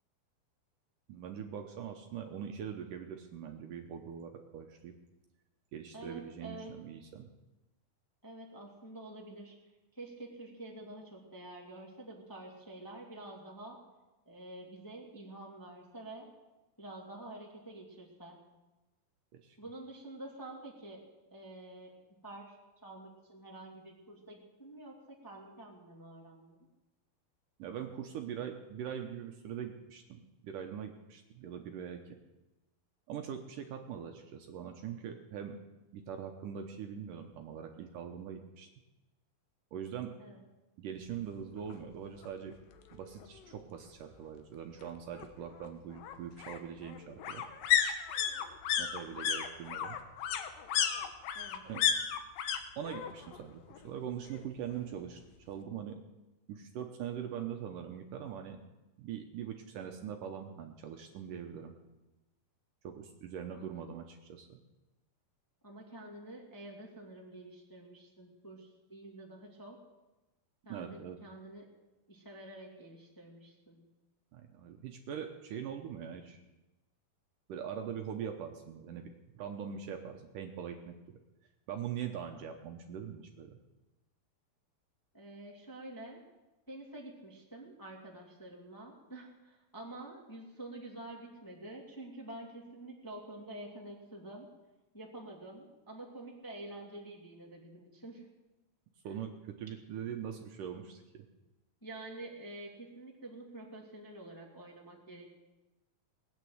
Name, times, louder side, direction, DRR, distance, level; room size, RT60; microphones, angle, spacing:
voice 1, 1.1-4.9 5.7-7.3 19.3-19.6 27.6-32.0 33.1-35.6 35.9-38.7 39.7-40.2 40.8-42.6 42.9-47.4 48.8-50.0 51.6-51.9 52.8-55.2 55.5-56.0 56.5-58.6 59.0-61.7 62.8-64.6 70.7-71.2 74.3-76.4 77.5-81.2 81.7-83.6 99.0-101.3, right 8 dB, 70° right, 4 dB, 2.3 m, -42 dB
voice 2, 5.9-6.7 8.2-9.5 9.9-13.8 14.3-16.3 16.8-18.4 19.6-21.0 21.3-21.9 22.2-26.6 40.2-40.4 51.3-51.6 63.5-64.0 65.6-69.8 70.6-71.7 72.1-73.8 85.1-86.2 86.7-94.5 94.9-98.3 99.0-99.2 101.8-105.3, right 2 dB, 5° left, -2 dB, 1.8 m, -48 dB
sound 1, 41.7-41.8 42.2-42.3 42.5-43.5 44.8-52.6 52.9-53.4 53.7-54.7 55.0-55.1, left 9 dB, 75° left, 2.6 m, -33 dB
19.5 x 9.4 x 7.9 m, 1.1 s
omnidirectional pair, 4.4 m